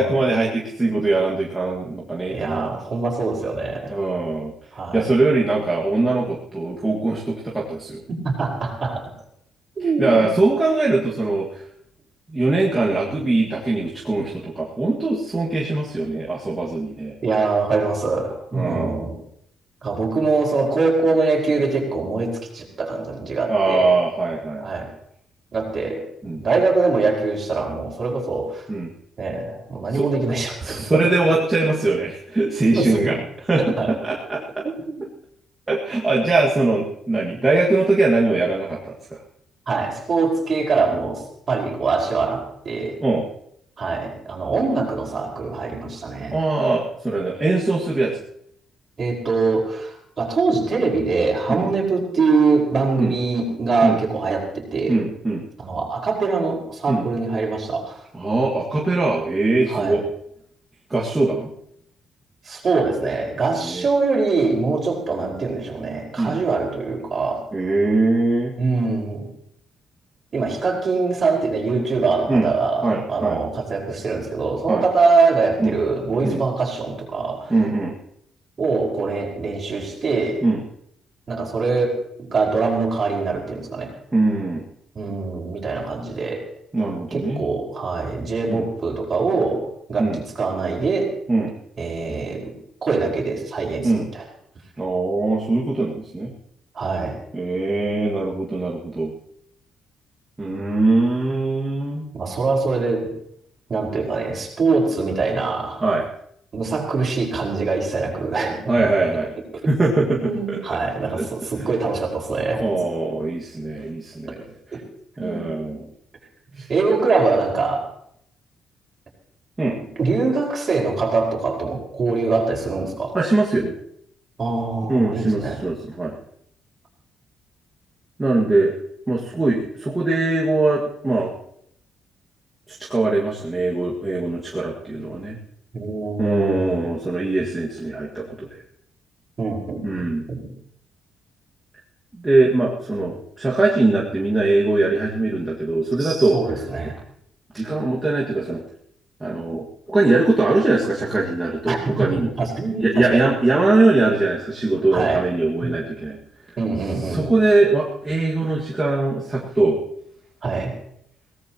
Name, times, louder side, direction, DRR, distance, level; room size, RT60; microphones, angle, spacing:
voice 1, 0.0-2.7 3.9-4.5 4.9-8.0 9.8-11.7 12.3-17.2 18.5-19.1 23.5-24.7 26.2-26.5 28.7-28.9 29.9-30.1 30.6-33.2 33.5-34.7 35.7-39.2 43.0-43.3 46.3-48.2 51.5-51.7 53.0-53.2 53.8-54.0 54.9-55.5 56.9-57.0 58.1-60.0 60.9-61.5 63.6-63.9 66.2-66.4 67.5-68.5 72.3-72.5 72.8-73.4 74.7-74.8 75.6-75.7 76.2-76.4 77.5-78.0 80.4-80.6 84.1-84.6 86.7-87.5 88.5-88.7 90.0-90.2 91.3-91.6 93.8-94.1 94.8-96.3 97.3-99.1 100.4-102.1 105.8-106.0 108.7-109.3 109.6-110.2 110.5-110.8 111.1-111.3 111.6-111.7 112.6-114.4 114.7-114.8 115.2-115.8 116.6-116.7 119.6-119.8 123.1-123.7 124.9-126.1 128.2-128.7 129.1-131.3 132.7-135.4 136.2-138.6 139.8-140.2 142.2-146.4 147.5-148.6 149.2-152.3 152.8-156.2 156.5-156.6 157.1-159.8, right 2 dB, 15° right, -5 dB, 1.9 m, -21 dB
voice 2, 2.3-3.9 4.7-5.0 8.2-9.0 9.8-10.3 17.2-19.2 19.8-23.9 24.6-24.9 25.5-28.6 29.2-31.1 32.7-33.1 33.5-33.9 34.6-35.0 39.7-43.0 43.8-46.4 49.0-55.0 55.6-58.0 59.7-60.0 62.4-67.4 68.6-69.3 70.3-77.5 78.6-80.4 81.3-83.9 84.9-86.4 87.1-90.1 90.4-91.1 91.8-92.4 92.8-94.2 96.7-97.2 102.1-103.1 103.7-105.8 106.5-108.6 110.1-112.8 114.7-114.8 115.2-115.5 116.5-117.8 120.0-123.1 124.4-125.6 135.7-136.7 139.4-139.8 140.3-140.5 146.0-147.0 151.7-151.8 152.4-153.3 154.9-155.2 156.6-157.3 160.4-160.7, right 4 dB, 35° right, -1 dB, 4.9 m, -23 dB
22.5 x 18.0 x 3.0 m, 0.72 s
cardioid pair, 155°, 0 cm